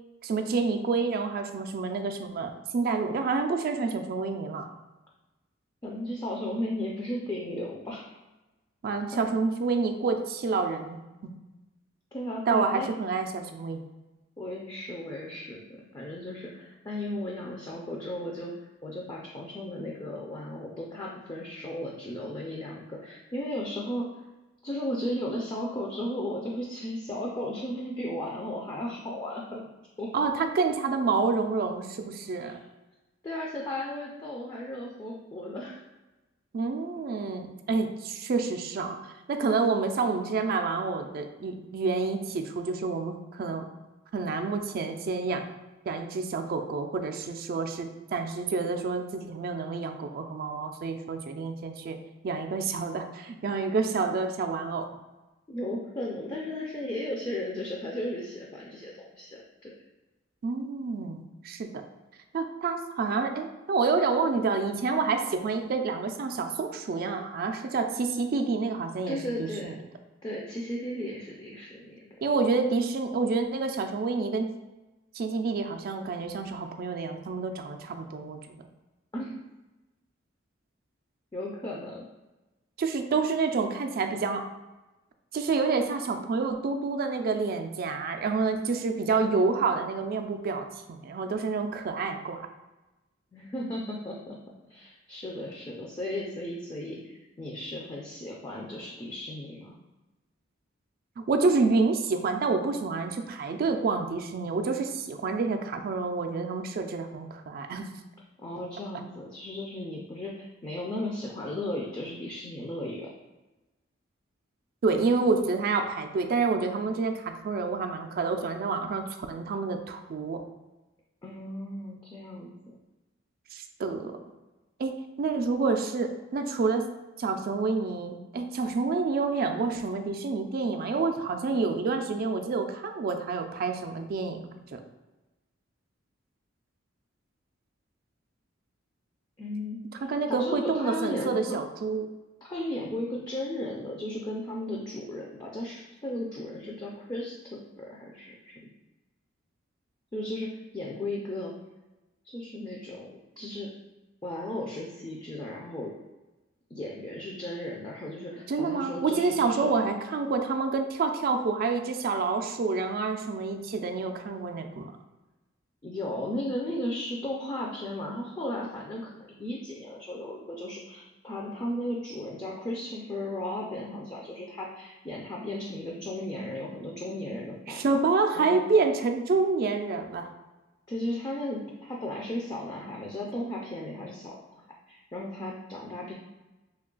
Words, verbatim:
什么杰尼龟，然后还有什么什么那个什么星黛露，但好像不宣传小熊维尼了。嗯，这小熊维尼也不是顶流吧？完了，小熊维尼过气老人，对啊，但我还是很爱小熊维尼。我也是，我也是，对，反正就是，但因为我养了小狗之后，我就我就把床上的那个玩偶都大部分收了，只留了一两个。因为有时候，就是我觉得有了小狗之后，我就会觉得小狗真的比玩偶还要好玩很多。哦，它更加的毛茸茸，是不是？对，而且它还会动，还热乎乎的。嗯，哎，确实是啊。那可能我们像我们之前买完我的原原因起初就是我们可能很难目前先养养一只小狗狗，或者是说是暂时觉得说自己还没有能力养狗狗和猫猫，所以说决定先去养一个小的，养一个小的小玩偶。有可能，但是但是也有些人就是他就是喜欢这些东西，对。嗯，是的。那它好像是，哎，那我有点忘记掉了。以前我还喜欢一个两个像小松鼠一样，好像是叫奇奇弟弟，那个好像也对是迪士对对尼的。对，七七弟弟也是迪士尼的。因为我觉得迪士尼，我觉得那个小熊维尼跟奇奇弟弟好像感觉像是好朋友的样子，他们都长得差不多，我觉得有可能。就是都是那种看起来比较，就是有点像小朋友嘟嘟的那个脸颊，然后呢就是比较友好的那个面部表情，然后都是那种可爱挂。是的，是的，所以所以所以你是很喜欢就是迪士尼吗？我就是云喜欢，但我不喜欢去排队逛迪士尼，我就是喜欢这些卡通人物，我觉得他们设置的很可爱。哦，这样子，其实就是你不是没有那么喜欢乐园，就是迪士尼乐园。对，因为我觉得他要排队，但是我觉得他们这些卡通人物还蛮可爱的，我喜欢在网上存他们的图。嗯，这样子。的，哎，那如果是那除了小熊维尼，哎，小熊维尼有演过什么迪士尼电影吗？因为我好像有一段时间，我记得我看过他有拍什么电影来着。嗯，他跟那好像有个会动的他粉色的小演过，猪。他有演过一个真人的，就是跟他们的主人吧，叫是那个主人是叫 Christopher 还是什么？就是就是演过一个，就是那种就是玩偶是 C G 的，然后演员是真人的，然后就是真的吗？好像说我记得小时候我就是还看过他们跟跳跳虎还有一只小老鼠人啊什么一起的，你有看过那个吗？有那个那个是动画片嘛，然后后来反正可能一几年的时候有一个，就是他他们那个主人叫 Christopher Robin，好像就是他演他变成一个中年人，有很多中年人的烦恼，什么然后还变成中年人了？对，就是他们他本来是个小男孩嘛，就在动画片里他是小男孩，然后他长大变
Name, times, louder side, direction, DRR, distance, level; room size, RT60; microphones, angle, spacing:
voice 1, 0.2-4.7 8.8-11.3 12.5-13.8 30.1-32.6 36.5-43.7 44.1-45.5 45.9-52.0 52.2-54.9 60.4-61.8 62.3-69.8 72.2-74.5 75.1-78.6 82.8-84.5 85.3-92.5 101.2-107.9 114.8-120.4 123.5-124.1 124.8-126.9 127.2-134.8 140.0-142.1 158.5-164.9 177.7-180.3, right 4 dB, 50° right, 5 dB, 0.3 m, -28 dB
voice 2, 5.8-8.1 12.1-12.9 14.4-18.5 18.8-24.1 24.6-29.6 30.0-30.1 32.5-32.6 33.2-35.8 55.5-59.7 69.1-69.7 70.2-72.1 79.1-79.4 81.3-82.1 93.3-94.4 94.7-99.7 108.4-113.1 121.2-122.5 139.4-139.8 140.3-141.5 142.4-148.5 150.1-151.5 152.2-153.7 154.2-156.0 156.7-159.7 165.8-178.0 178.3-178.6 180.9-186.1, left 1 dB, 20° left, -3 dB, 0.4 m, -35 dB
3.2 x 2.3 x 3.7 m, 1.1 s
head